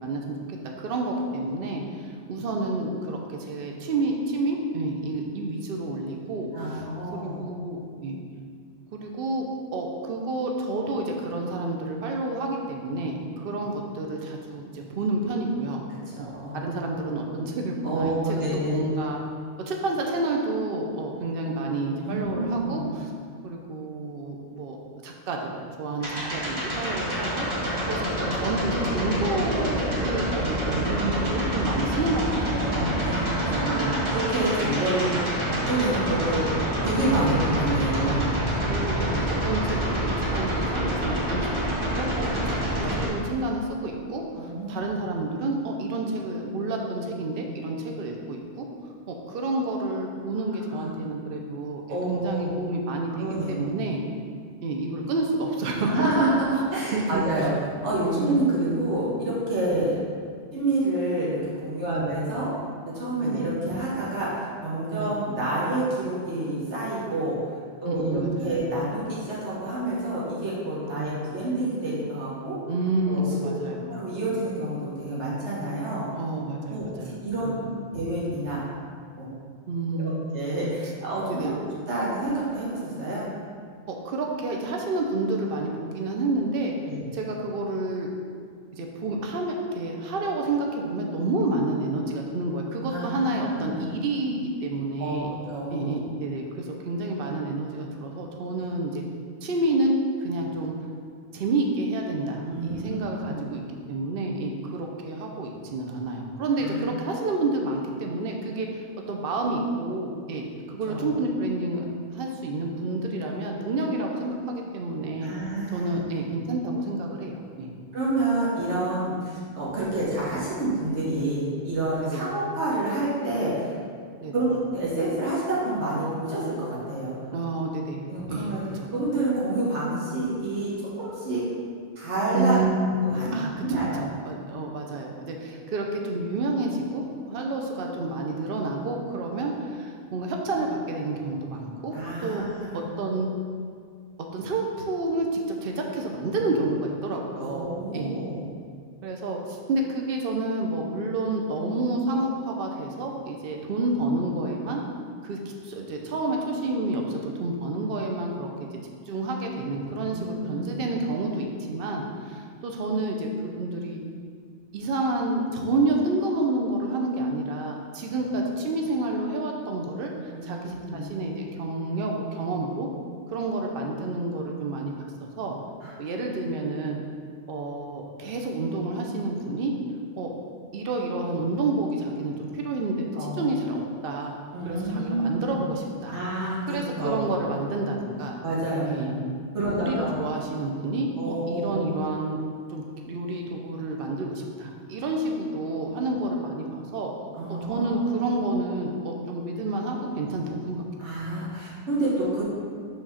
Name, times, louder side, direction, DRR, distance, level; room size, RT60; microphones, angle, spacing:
voice 1, 0.0-6.8 7.1-8.2 8.9-9.5 9.7-15.8 16.2-19.2 19.7-23.1 23.4-24.8 25.0-25.5 25.8-32.9 33.5-34.0 38.7-44.2 44.7-48.7 49.1-54.0 54.6-56.1 56.9-57.2 58.2-58.4 59.7-59.8 61.9-62.1 63.2-63.5 65.0-65.1 67.8-68.6 71.0-71.1 72.7-73.9 76.1-77.5 79.7-80.2 81.2-81.6 83.9-86.7 87.1-88.1 88.7-95.3 95.7-99.0 99.4-100.7 101.3-103.6 103.9-111.9 112.1-115.3 115.7-117.7 122.0-122.2 124.2-124.4 127.3-128.6 132.3-142.0 142.2-142.4 142.7-143.3 144.3-148.2 149.0-154.8 155.2-155.4 155.6-158.7 159.1-164.0 164.7-172.9 173.3-175.6 176.0-177.0 177.5-179.7 180.2-180.3 180.7-183.0 183.4-184.4 184.6-186.2 186.7-188.4 188.8-189.2 189.6-192.4 192.7-197.1 197.5-200.8, right 2 dB, 60° right, 1 dB, 0.8 m, -29 dB
voice 2, 6.5-7.5 16.2-17.0 17.8-18.9 22.0-22.9 30.7-31.5 32.6-33.8 34.1-35.2 35.5-36.5 36.8-38.4 44.3-44.9 50.7-50.9 51.9-52.6 53.2-53.8 55.9-57.5 57.8-60.0 60.5-62.5 62.9-67.4 67.8-72.6 73.1-73.5 73.9-76.1 76.7-78.6 79.2-79.3 80.0-81.5 81.9-83.2 86.9-87.1 92.8-93.8 95.0-96.0 102.4-103.5 106.6-106.8 110.9-111.0 115.2-116.0 117.9-123.7 124.3-127.2 128.1-128.6 128.9-131.4 132.0-132.6 133.0-134.0 141.9-142.8 147.4-148.5 160.0-160.9 170.3-171.1 175.8-175.9 183.1-183.5 184.5-185.7 186.1-187.3 188.4-189.1 189.5-190.2 191.2-191.9 197.3-197.9 201.0-202.4, right 2 dB, 85° right, -7 dB, 1.5 m, -28 dB
sound 1, 26.0-43.1, equal, 25° right, 1.1 m, -27 dB
5.1 x 3.6 x 5.6 m, 2.1 s
omnidirectional pair, 1.1 m